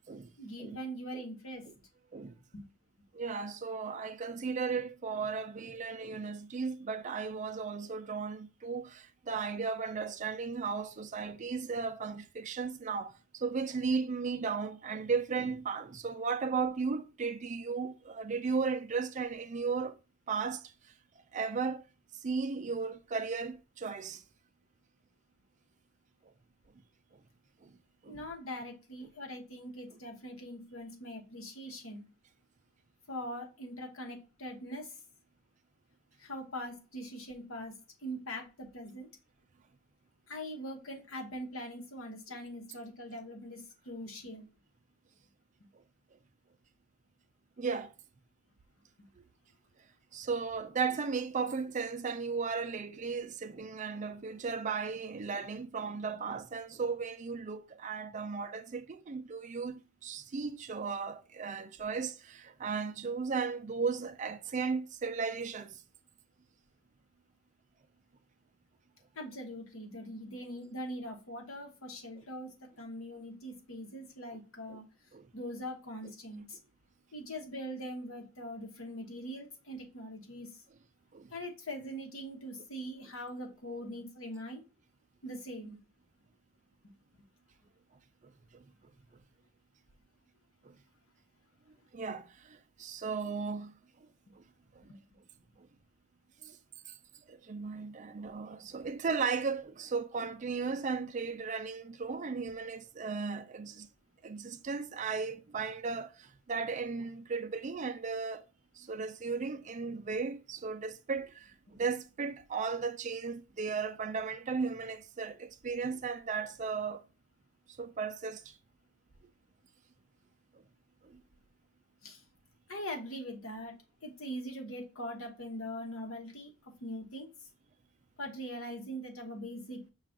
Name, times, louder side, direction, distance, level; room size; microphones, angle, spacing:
voice 1, 0.4-1.9 2.5-2.6 28.1-32.0 33.1-35.0 36.2-39.1 40.3-44.5 69.1-74.9 75.3-76.6 77.1-80.6 81.3-84.6 85.2-85.8 87.1-87.2 94.8-95.0 111.7-111.8 122.0-122.2 122.7-123.7 124.0-127.3 128.2-129.9, equal, 80° left, 1.1 m, -42 dB
voice 2, 3.1-19.9 20.3-20.7 21.3-21.8 22.2-24.2 27.6-27.8 28.0-28.2 47.6-47.9 50.1-59.7 60.0-65.8 74.7-74.8 75.1-75.3 81.1-81.3 88.2-88.7 90.6-90.8 91.7-93.7 94.0-94.1 94.4-94.5 94.8-94.9 95.6-95.7 96.4-96.6 96.9-103.9 104.2-108.4 108.8-117.0 117.7-118.6 121.0-121.2, right 5 dB, 35° right, 0.4 m, -36 dB
5.6 x 2.4 x 3.6 m
head